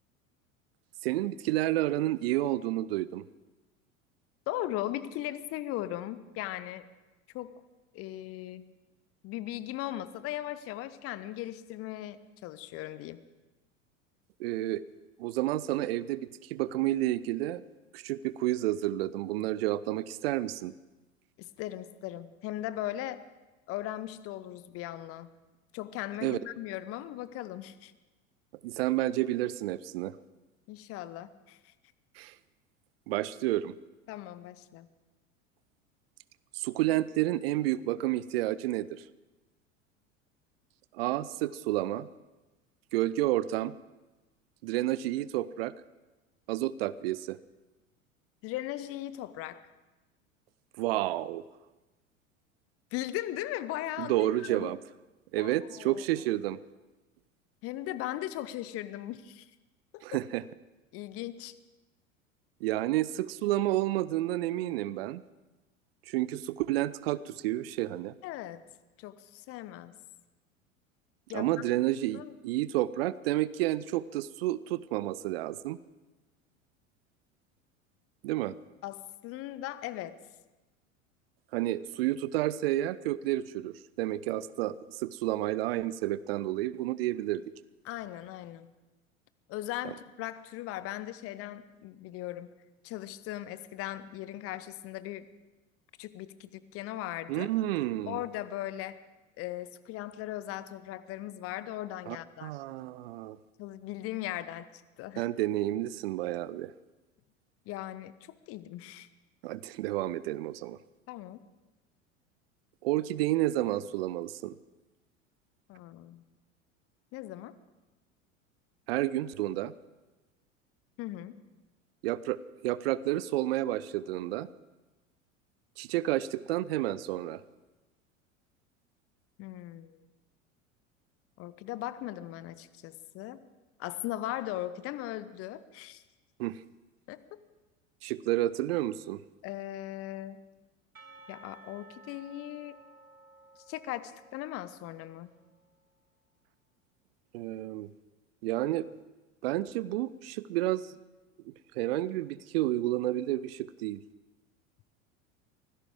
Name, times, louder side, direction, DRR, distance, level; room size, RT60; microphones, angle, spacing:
voice 1, 1.0-3.2 14.4-14.8 15.2-17.6 17.9-20.7 26.2-26.4 28.6-30.2 32.1-32.4 33.1-33.7 36.5-39.0 40.9-42.1 42.9-43.8 44.6-45.7 46.5-47.4 50.8-51.4 54.0-54.8 55.3-56.6 60.0-60.4 62.6-65.2 66.1-68.2 71.3-75.8 78.2-78.6 81.5-87.4 97.3-98.2 102.1-103.4 105.2-106.7 109.4-110.8 112.8-114.6 118.9-119.7 122.0-124.5 125.8-127.4 136.4-136.6 138.0-139.2 147.3-147.9 148.4-148.9 149.4-151.0 151.5-154.0, right 15 dB, 50° right, 19 dB, 0.5 m, -30 dB
voice 2, 4.5-6.9 7.3-7.6 7.9-8.6 9.2-13.2 21.4-23.2 23.7-25.3 25.7-27.9 30.7-31.7 34.1-34.9 48.4-49.6 52.9-54.7 55.4-56.0 57.6-59.5 59.9-60.1 60.9-61.6 68.2-68.6 69.0-69.9 71.3-71.5 72.1-72.3 78.8-80.2 87.8-88.7 89.5-92.5 92.8-95.3 96.0-97.5 98.1-99.0 99.4-102.5 103.6-105.3 107.7-109.1 111.1-111.5 115.7-116.2 117.1-117.5 121.0-121.4 129.4-130.0 131.4-133.4 133.8-136.0 137.1-137.4 139.4-140.4 141.3-142.8 143.7-145.3, left 14 dB, 35° left, 16 dB, 0.8 m, -38 dB
Percussion, 140.9-145.8, right 2 dB, 80° right, 1.5 m, -56 dB
24.0 x 16.5 x 3.7 m, 1.1 s
figure-of-eight pair, 80°, 40 cm